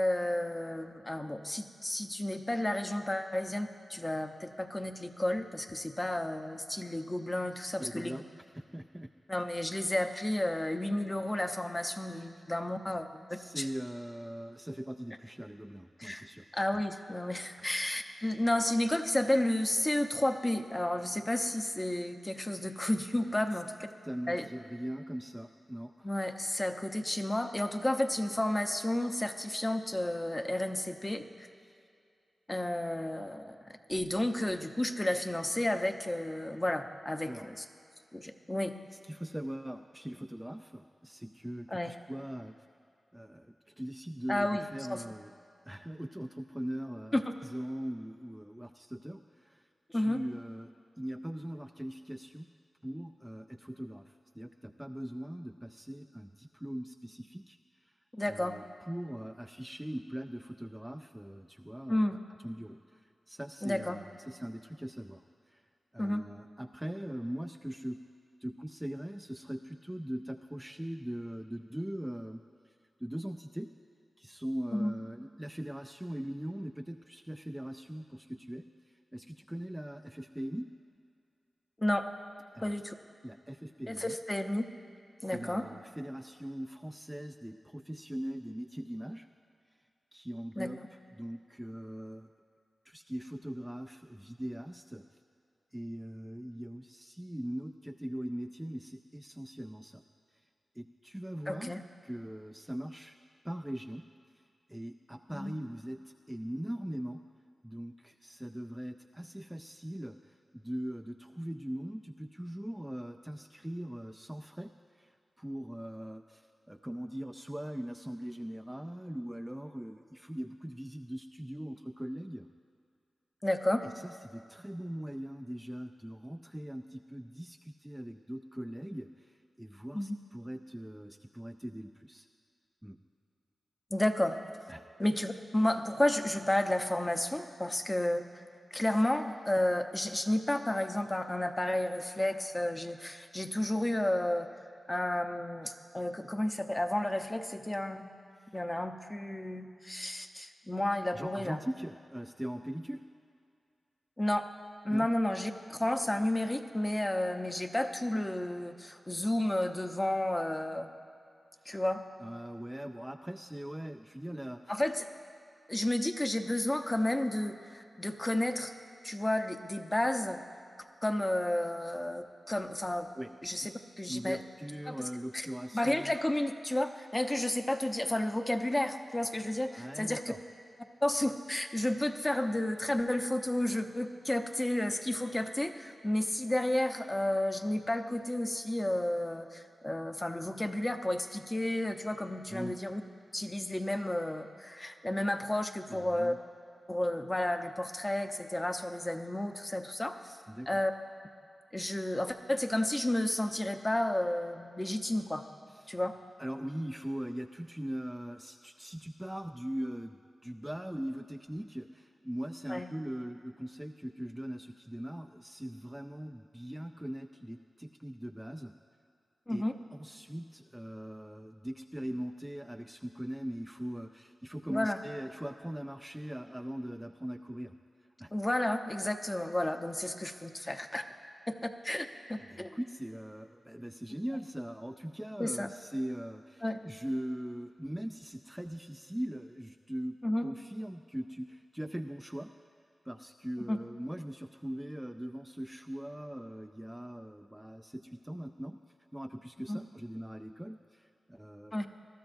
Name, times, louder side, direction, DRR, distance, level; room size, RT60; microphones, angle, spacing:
voice 1, 0.0-8.2 9.3-13.7 16.0-16.2 16.5-23.7 24.3-24.5 26.0-31.5 32.5-37.6 38.1-38.7 41.7-41.9 44.3-45.0 47.1-47.3 49.9-50.2 58.1-58.6 61.9-62.2 63.6-64.0 66.0-66.3 74.7-74.9 81.8-82.0 82.6-82.9 83.9-84.7 85.2-85.6 90.6-90.7 101.5-101.8 105.3-105.5 123.4-123.8 129.9-130.2 133.9-134.4 135.0-138.3 138.7-144.5 144.9-148.1 148.5-151.6 154.2-154.5 154.8-160.9 161.7-162.0 164.7-165.1 165.7-168.7 169.0-170.4 171.0-173.1 173.4-174.4 174.9-175.1 175.3-175.5 175.7-180.2 181.0-193.0 193.3-196.3 196.9-200.4 200.7-200.9 201.7-205.4 205.9-206.1 212.7-212.9 219.5-219.7 224.7-225.0 228.3-231.0 231.5-231.6 231.8-232.8 235.4-235.7 236.6-236.8 240.2-240.4 243.7-243.8 249.7-249.8 251.7-251.9, left 1 dB, 25° left, 6 dB, 0.8 m, -32 dB
voice 2, 7.8-8.2 8.5-9.1 12.1-12.3 13.3-16.5 16.7-16.8 17.6-17.7 24.0-26.1 31.6-31.8 37.3-37.5 38.9-42.6 43.1-45.3 45.7-52.5 52.8-57.6 58.3-62.2 62.4-65.6 65.9-68.0 68.4-72.4 73.0-73.7 74.2-80.7 82.5-82.7 83.2-84.2 85.2-89.3 90.1-90.8 91.2-92.3 92.9-95.1 95.7-100.0 100.8-101.7 102.0-103.2 103.4-104.1 104.7-107.2 107.6-122.5 123.8-132.3 132.8-133.0 134.7-134.9 148.5-148.6 151.1-153.0 154.9-155.1 162.2-164.8 173.2-173.3 174.1-176.2 179.7-180.4 192.5-192.8 195.9-196.4 200.5-200.8 205.7-206.0 206.4-210.2 210.4-218.7 219.5-219.7 219.9-227.8 228.2-228.3 232.4-242.5 243.0-248.8 249.1-251.9, equal, 10° right, 6 dB, 0.4 m, -41 dB
21.0 x 13.0 x 2.6 m, 2.4 s
cardioid pair, 50°, 0 cm